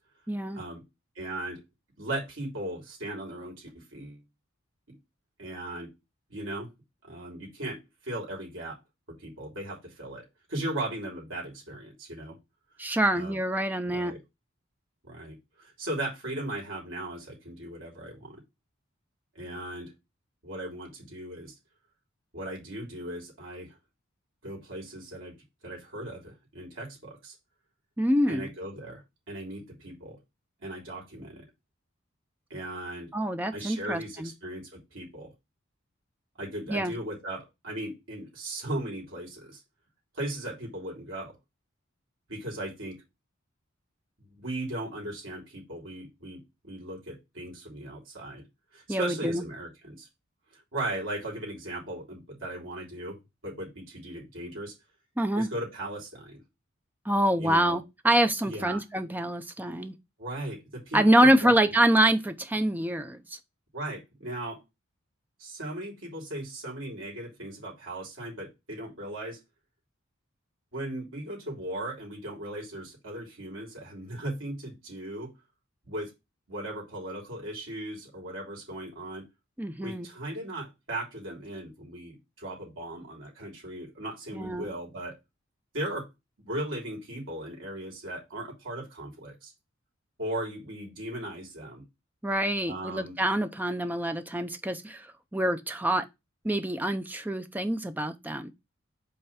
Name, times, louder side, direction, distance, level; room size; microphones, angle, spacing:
voice 1, 0.3-0.6 12.8-14.1 28.0-28.5 33.1-34.3 36.7-36.9 48.9-49.4 55.2-55.5 57.1-59.9 60.9-63.4 79.6-80.1 84.3-84.7 92.2-96.0 96.4-98.5, right 1 dB, 10° right, 0.6 m, -26 dB
voice 2, 1.2-1.6 2.0-4.2 5.4-5.9 6.3-6.7 7.0-8.8 9.2-12.4 13.1-13.4 13.9-14.2 15.0-18.4 19.4-19.9 20.4-21.5 22.3-23.8 24.4-25.3 25.6-27.3 28.3-29.0 29.3-30.2 30.6-31.4 32.5-33.1 33.5-35.3 36.4-39.6 40.1-41.4 42.3-43.0 44.2-48.4 48.7-50.1 50.7-53.2 53.4-54.7 55.4-56.4 57.4-57.8 58.4-58.8 60.2-61.5 63.7-64.6 65.4-69.4 70.7-75.3 75.8-76.1 76.5-79.2 79.8-85.2 85.7-86.1 86.4-89.5 90.2-91.8 92.7-93.2, right 1 dB, 70° right, 3.4 m, -37 dB
5.5 x 3.9 x 5.8 m
head